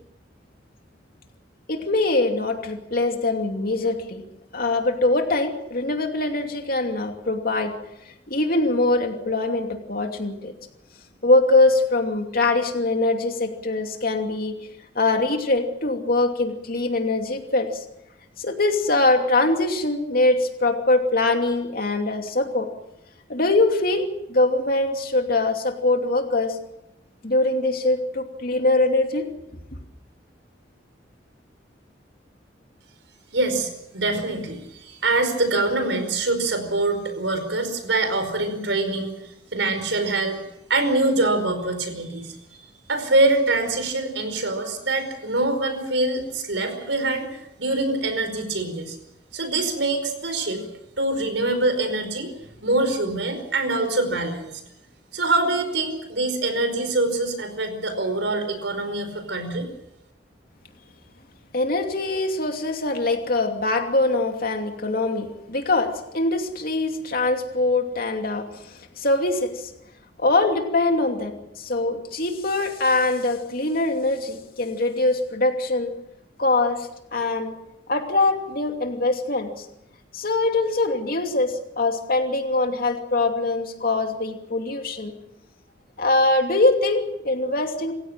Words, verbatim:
It may not replace them immediately, uh, but over time, renewable energy can uh, provide even more employment opportunities. Workers from traditional energy sectors can be uh, retrained to work in clean energy fields. So, this uh, transition needs proper planning and uh, support. Do you feel governments should uh, support workers during the shift to cleaner energy? Yes, definitely. As the governments should support workers by offering training, financial help, and new job opportunities. A fair transition ensures that no one feels left behind during energy changes. So, this makes the shift to renewable energy more human and also balanced. So, how do you think these energy sources affect the overall economy of a country? Energy sources are like a backbone of an economy because industries, transport, and uh, services all depend on them. So, cheaper and uh, cleaner energy can reduce production cost and attract new investments. So, it also reduces uh, spending on health problems caused by pollution. Uh, do you think investing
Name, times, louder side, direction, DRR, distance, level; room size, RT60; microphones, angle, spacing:
voice 1, 1.7-4.2 4.5-7.7 8.3-10.5 11.2-14.6 14.9-17.8 18.4-22.7 23.3-26.6 27.2-29.3 61.5-69.7 70.2-75.9 76.4-77.5 77.9-79.7 80.1-85.1 86.0-87.9, left 2 dB, 55° left, 4 dB, 2.7 m, -23 dB
voice 2, 33.3-40.4 40.7-42.4 42.9-49.0 49.3-50.6 51.0-54.6 55.1-59.7, right 2 dB, 80° right, 8 dB, 4.9 m, -24 dB
27.5 x 15.5 x 7.5 m, 0.85 s
head